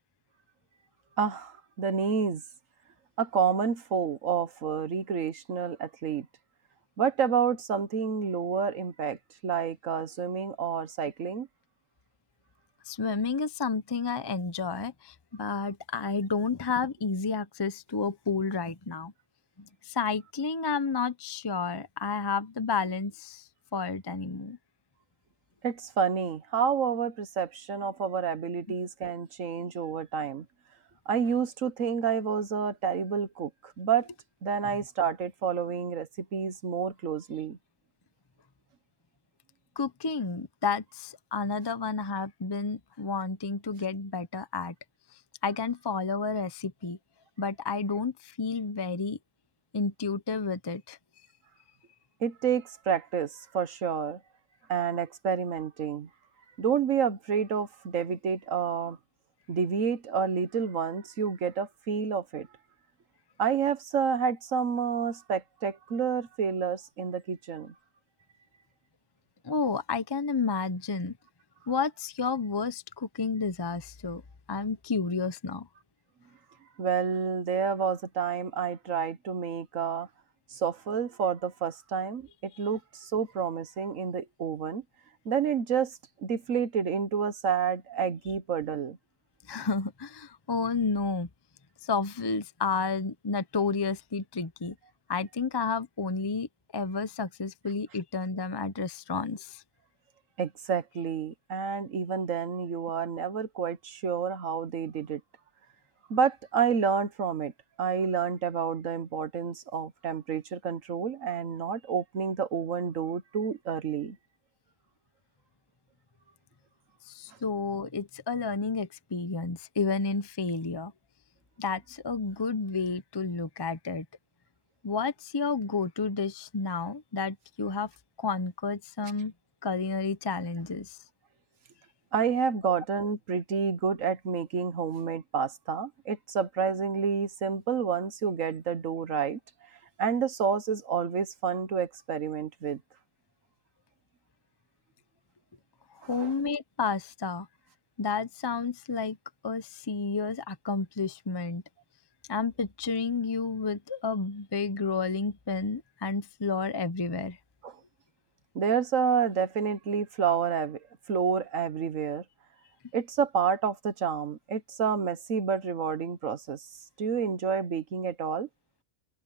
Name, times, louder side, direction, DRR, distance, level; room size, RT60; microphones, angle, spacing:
voice 1, 1.2-2.4 3.2-6.3 7.0-9.2 9.4-11.5 25.6-30.4 31.1-34.1 34.4-37.6 52.2-54.2 54.7-56.1 56.6-59.0 59.5-62.5 63.4-67.7 76.8-80.1 80.5-84.8 85.2-89.0 100.4-105.2 106.1-107.5 107.8-114.2 132.1-139.4 140.0-142.8 146.2-146.3 157.6-157.7 158.5-160.8 161.1-162.2 162.9-166.7 167.0-168.5, right 6 dB, 50° right, 1.5 m, -29 dB
voice 2, 12.9-19.1 19.6-24.6 34.6-34.7 39.8-44.7 45.4-47.0 47.4-49.2 49.7-51.0 69.4-71.2 71.7-74.2 74.5-75.7 89.5-91.3 91.8-94.8 95.1-96.5 96.7-99.6 117.1-120.9 121.6-124.0 124.8-127.9 128.2-129.3 129.6-131.0 146.1-147.5 148.0-149.2 149.4-151.6 152.3-157.4, left 4 dB, 25° left, 0.5 m, -31 dB
open air
omnidirectional pair, 1.8 m